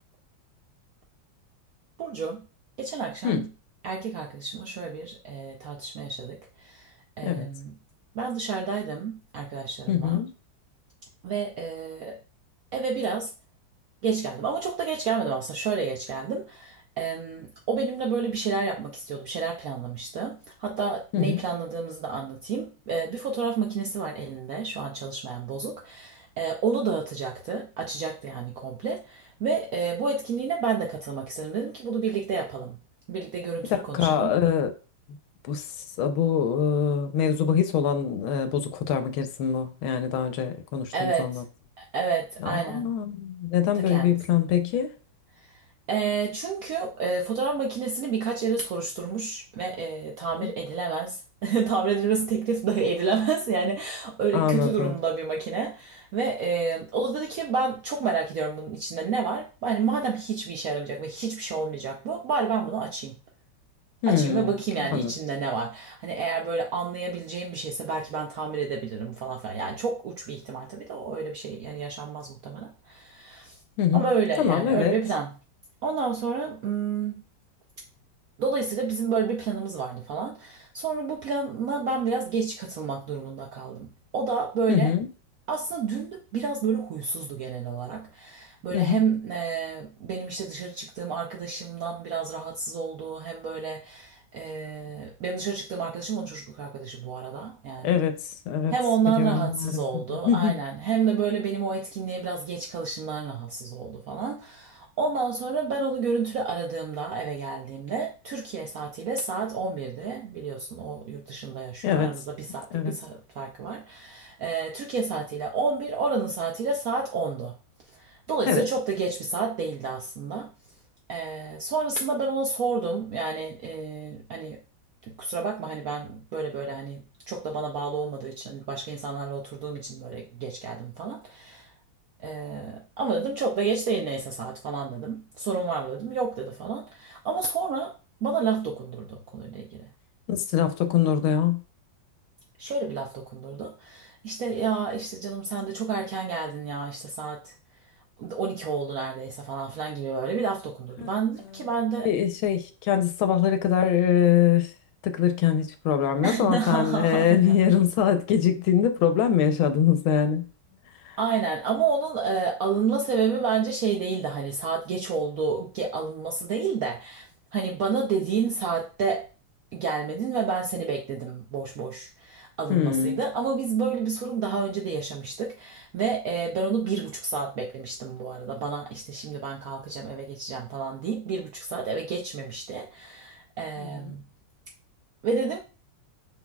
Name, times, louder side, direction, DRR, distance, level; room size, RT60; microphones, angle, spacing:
voice 1, 2.0-2.5 2.8-3.5 3.8-7.7 8.1-10.2 11.2-12.2 12.7-13.3 14.0-32.8 33.1-34.4 40.9-41.4 41.8-42.9 43.7-44.2 45.4-45.6 45.9-63.1 64.1-73.5 73.9-75.3 75.8-77.2 78.4-84.9 85.5-98.0 98.7-117.5 117.9-120.5 121.1-124.6 125.1-131.7 132.2-137.9 138.2-139.9 142.6-147.5 148.2-152.1 156.2-157.5 161.2-167.3 167.5-169.3 169.7-184.2 185.2-185.6, right 5 dB, 80° right, 2 dB, 0.7 m, -30 dB
voice 2, 9.9-10.3 21.1-21.4 33.9-34.7 35.4-41.4 42.4-44.9 50.4-50.5 54.3-55.0 64.0-64.5 64.9-65.1 73.8-74.1 74.4-74.9 84.7-85.1 88.7-89.0 97.8-98.2 98.5-98.7 99.2-99.8 100.1-100.6 111.8-112.1 112.7-112.9 118.5-118.6 140.3-141.6 151.0-151.1 152.0-154.7 155.0-160.4 161.0-161.2 172.7-173.2 183.8-184.2, left 9 dB, 90° left, 8 dB, 1.4 m, -23 dB
5.6 x 4.0 x 2.3 m, 0.34 s
omnidirectional pair, 2.2 m